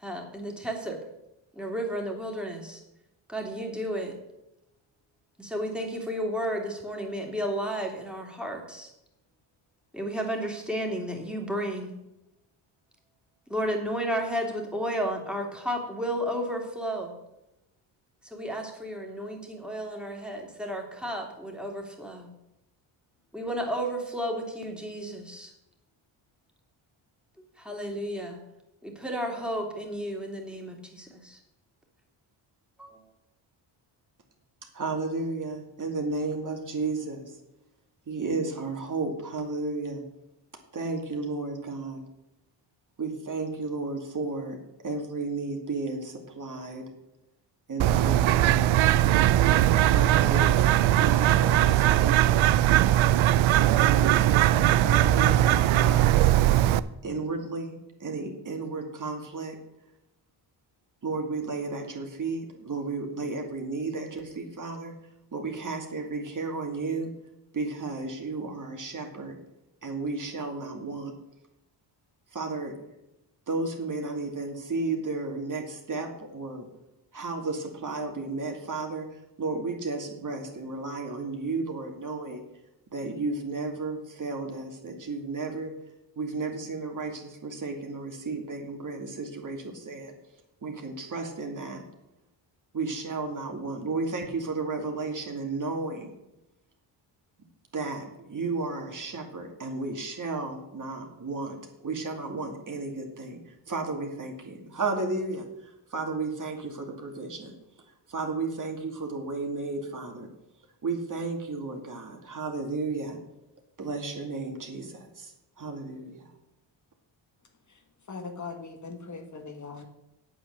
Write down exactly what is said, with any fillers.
uh, in the desert, in a river in the wilderness. God, you do it. And so we thank you for your word this morning. May it be alive in our hearts. May we have understanding that you bring. Lord, anoint our heads with oil, and our cup will overflow. So we ask for your anointing oil on our heads, that our cup would overflow. We want to overflow with you, Jesus. Hallelujah. We put our hope in you in the name of Jesus. Hallelujah. In the name of Jesus. He is our hope. Hallelujah. Thank you, Lord God. We thank you, Lord, for every need being supplied. In the inwardly, any inward conflict, Lord, we lay it at your feet. Lord, we lay every need at your feet, Father. Lord, we cast every care on you because you are a shepherd and we shall not want. Father, those who may not even see their next step or how the supply will be met, Father, Lord, we just rest and rely on you, Lord, knowing that you've never failed us, that you've never, we've never seen the righteous forsaken or receive begging bread, as Sister Rachel said. We can trust in that. We shall not want. Lord, we thank you for the revelation and knowing that you are our shepherd and we shall not want. We shall not want any good thing. Father, we thank you. Hallelujah. Father, we thank you for the provision. Father, we thank you for the way made, Father. We thank you, Lord God. Hallelujah. Bless your name, Jesus. Hallelujah. Father God, we even pray for the young.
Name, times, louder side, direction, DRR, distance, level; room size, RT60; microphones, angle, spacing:
voice 1, 0.0-1.0 1.5-2.8 3.3-4.1 5.4-8.9 9.9-11.9 13.5-17.1 18.2-22.3 23.3-25.5 27.6-28.4 28.8-31.4 32.8-33.0, equal, ahead, 1 dB, 2.8 m, -32 dB
voice 2, 34.7-37.3 38.1-40.0 40.7-42.0 43.0-44.6 44.8-46.8 47.7-49.0 49.9-50.7 51.0-52.5 53.8-56.3 57.0-59.6 61.0-64.9 65.3-67.1 67.5-69.3 69.8-71.1 72.3-72.7 73.5-76.7 77.1-79.1 79.4-82.4 82.9-85.7 86.2-90.1 90.6-91.8 92.7-96.1 97.7-103.4 103.7-105.4 105.9-107.5 108.1-110.3 110.8-113.2 113.8-115.3 115.6-116.2, right 3 dB, 40° right, 2 dB, 2.4 m, -33 dB
Bird, 47.8-56.8, right 13 dB, 75° right, 0.6 m, -20 dB
voice 3, 118.1-119.9, left 4 dB, 35° left, 5 dB, 1.6 m, -40 dB
8.7 x 8.4 x 6.7 m, 0.89 s
cardioid pair, 95°, 48 cm